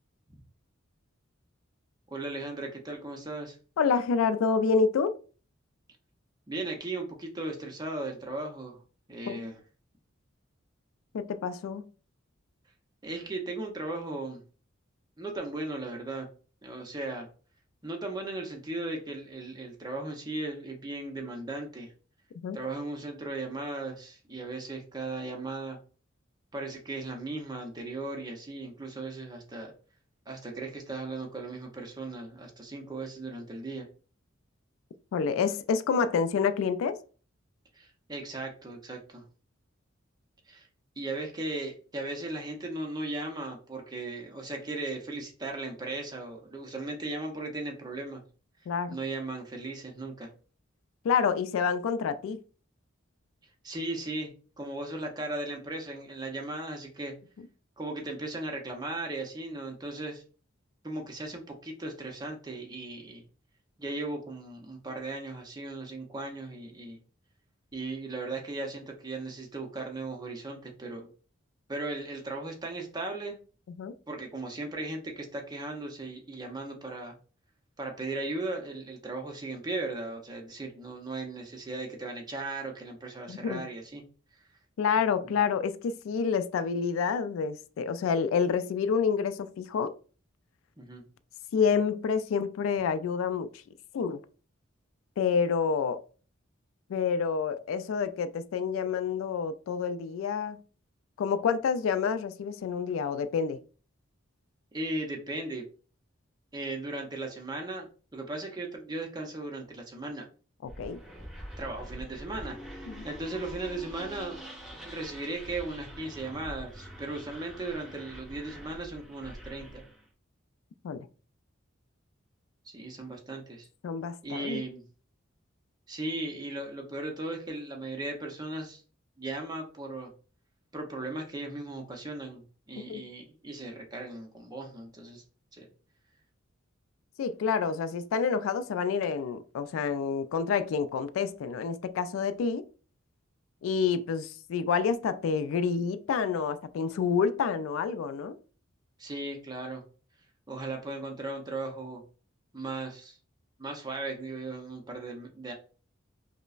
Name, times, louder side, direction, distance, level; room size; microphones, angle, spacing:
voice 1, 2.1-3.6 6.5-8.8 9.1-9.6 13.0-14.4 15.2-16.3 16.6-17.3 17.8-21.9 22.5-25.8 26.5-29.7 30.3-33.9 37.7-39.2 40.5-40.7 41.0-48.2 48.9-50.3 53.6-57.1 57.8-60.2 60.8-63.2 63.8-67.0 67.7-71.1 71.7-73.4 74.1-77.2 77.8-84.0 90.8-91.0 104.7-105.6 106.5-107.9 108.1-110.3 111.6-114.4 114.7-119.8 122.7-123.7 124.2-124.8 125.9-128.8 129.2-130.1 130.7-135.2 135.5-135.7 149.0-149.8 150.5-152.0 152.5-153.2 153.6-155.5, right 2 dB, 20° right, 0.6 m, -37 dB
voice 2, 3.8-5.1 9.3-9.4 11.1-11.9 22.4-22.6 35.1-37.0 48.7-49.0 51.0-52.4 73.8-73.9 83.3-83.6 84.8-89.9 91.5-93.6 93.9-94.2 95.2-96.0 96.9-100.6 101.2-103.6 110.6-111.0 112.9-113.1 120.8-121.1 123.8-124.6 132.8-133.1 137.2-142.6 143.6-148.4, left 6 dB, 80° left, 0.3 m, -28 dB
sound 1, 110.6-120.0, equal, ahead, 1.6 m, -45 dB
5.1 x 2.1 x 2.4 m
head